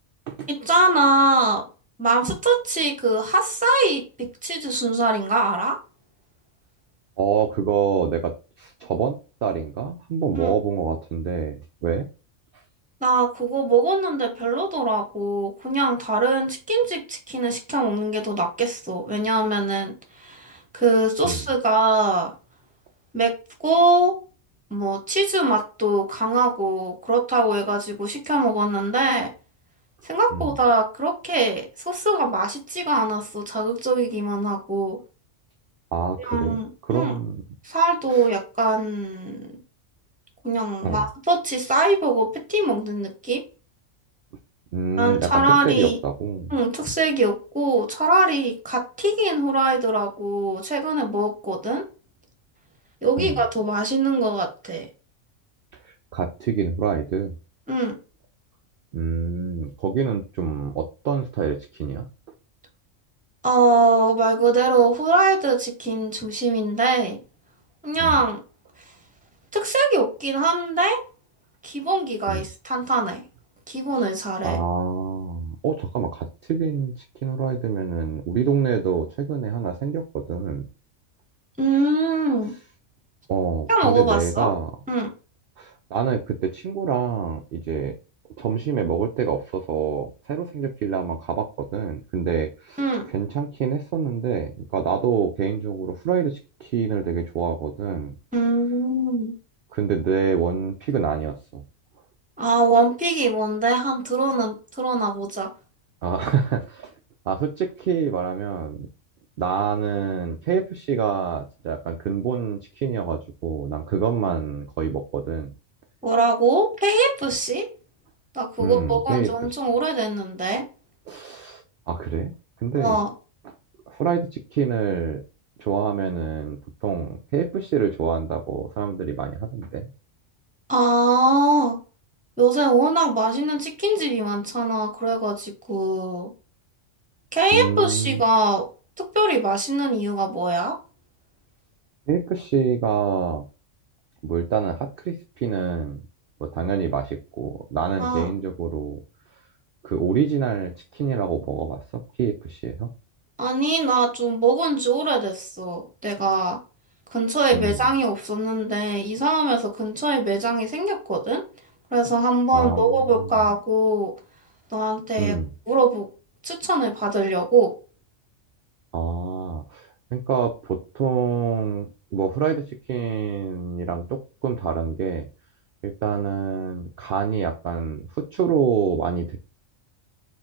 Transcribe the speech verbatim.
있잖아. 맘스터치 그 핫사이 빅치즈 순살인가 알아? 어, 그거 내가 저번 달인가? 한번 응. 먹어본 것 같은데, 왜? 나 그거 먹었는데 별로더라고. 그냥 다른 치킨집 치킨을 시켜 먹는 게 더 낫겠어. 왜냐하면은 그 음. 소스가 맵고 뭐 치즈 맛도 강하고 그렇다고 해가지고 시켜 먹었는데 음. 생각보다 그렇게 소스가 맛있지가 않았어. 자극적이기만 하고. 아, 그래? 그냥, 응. 그럼, 살도 약간, 그냥 어, 마스터치 싸이버거 패티 먹는 느낌? 음, 난 약간 특색이 차라리, 없다고? 응, 특색이었고, 차라리 갓 튀긴 후라이드라고 최근에 먹었거든? 여기가 음, 더 맛있는 것 같아. 갓 튀긴 후라이드? 응. 음, 거기는 좀 어떤 스타일의 치킨이야? 어, 말 그대로 후라이드 치킨 중심인데, 음, 그냥 특색이 없긴 한데, 기본기가 음. 있, 탄탄해. 기본을 아, 잘해. 어, 잠깐만, 갓 튀긴 치킨 후라이드면은 우리 동네에도 최근에 하나 생겼거든. 음, 어, 해 근데 먹어봤어? 내가 응. 나는 그때 친구랑 이제 점심에 먹을 데가 없어서 새로 생겼길래 한번 가봤거든. 근데 응. 괜찮긴 했었는데, 그러니까 나도 개인적으로 프라이드 치킨을 되게 좋아하거든. 음. 근데 내 원픽은 아니었어. 아, 원픽이 뭔데? 한 들어나, 들어나 보자. 아, 아, 솔직히 말하면 나는 케이에프씨가 진짜 약간 근본 치킨이어가지고 난 그것만 거의 먹거든. 뭐라고? 케이에프씨? 나 그거 음, 먹은 지 엄청 케이에프씨. 오래됐는데. 아, 그래? 근데 어, 후라이드 치킨을 좋아하면은 보통 케이에프씨를 좋아한다고 사람들이 많이 하던데. 아, 요새 워낙 맛있는 치킨집이 많잖아. 그래가지고. 음, 케이에프씨가 특별히 맛있는 이유가 뭐야? 케이에프씨가 뭐 일단은 핫크리스피는 뭐 당연히 맛있고 나는 아, 개인적으로 그 오리지널 치킨이라고 먹어봤어? 케이에프씨에서? 아니, 나 좀 먹은 지 오래됐어. 내가 근처에 음, 매장이 없었는데, 이사하면서 근처에 매장이 생겼거든? 그래서 한번 아, 먹어볼까 하고, 너한테 음, 물어보, 추천을 받으려고. 아, 그러니까 보통 뭐 후라이드 치킨이랑 조금 다른 게 일단은 간이 약간 후추로 많이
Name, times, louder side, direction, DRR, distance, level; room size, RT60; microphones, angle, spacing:
voice 1, 0.5-1.6 2.0-4.0 4.4-5.8 10.3-10.5 13.0-19.9 20.2-22.3 23.1-23.3 23.6-24.1 24.7-29.3 30.0-35.0 36.2-37.2 37.6-39.5 40.4-43.4 45.0-46.0 46.5-51.8 53.0-54.9 57.7-57.9 63.4-67.2 67.8-68.4 69.5-71.0 71.6-73.2 73.7-74.6 81.6-82.5 83.7-84.5 84.9-85.1 92.8-93.1 98.3-99.3 102.4-105.5 116.0-117.7 118.3-120.6 122.8-123.1 130.7-131.8 132.4-136.3 137.3-138.6 139.1-140.7 148.0-148.3 153.4-156.6 157.1-161.4 161.9-164.1 164.7-165.3 165.7-166.1 166.4-167.7, right 3 dB, 5° right, 3 dB, 0.9 m, -22 dB
voice 2, 7.2-12.1 21.2-21.4 30.3-30.5 35.9-36.6 36.9-37.4 40.8-41.1 44.7-45.3 45.6-46.5 53.2-53.4 55.8-57.3 58.9-62.1 68.0-68.2 72.3-72.4 74.4-80.7 83.3-84.7 85.6-88.0 88.4-92.8 93.1-98.1 99.7-101.6 106.0-106.9 107.3-108.9 109.4-115.5 118.6-119.6 121.1-122.3 122.6-123.0 123.4-123.5 123.9-125.2 125.6-129.9 137.5-138.2 142.1-143.4 144.2-146.0 146.4-149.0 149.8-152.9 157.5-157.8 162.5-163.4 165.2-165.5 168.9-175.2 175.8-179.4, right 7 dB, 60° right, 6 dB, 0.6 m, -26 dB
4.5 x 2.4 x 4.3 m, 0.33 s
omnidirectional pair, 1.3 m